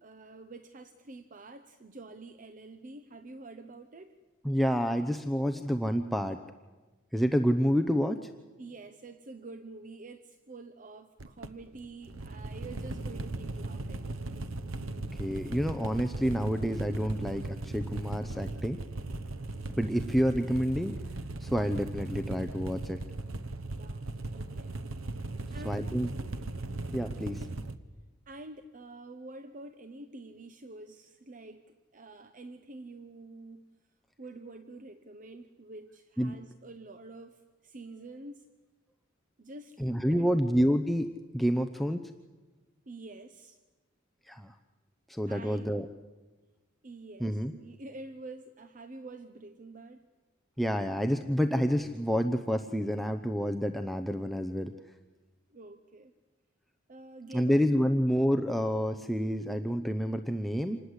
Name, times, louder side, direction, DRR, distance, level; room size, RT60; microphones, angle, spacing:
voice 1, 0.0-4.2 8.6-14.1 23.7-24.8 25.5-25.9 28.3-31.7 31.9-33.7 34.2-38.5 39.4-39.8 40.1-40.4 42.9-43.6 45.3-45.7 46.8-50.1 55.5-56.1 56.9-57.9, right 2 dB, 40° right, 9 dB, 0.9 m, -47 dB
voice 2, 4.4-6.4 7.1-8.3 15.2-18.8 19.7-20.9 21.4-23.0 25.6-26.1 26.9-27.5 36.2-36.3 39.8-41.1 41.3-42.1 44.3-44.5 45.1-45.9 47.2-47.5 50.6-54.7 57.3-60.8, equal, ahead, 6 dB, 0.7 m, -28 dB
sound 1, 11.2-27.8, right 2 dB, 90° right, 1.1 m, -38 dB
26.5 x 20.0 x 8.1 m, 1.2 s
head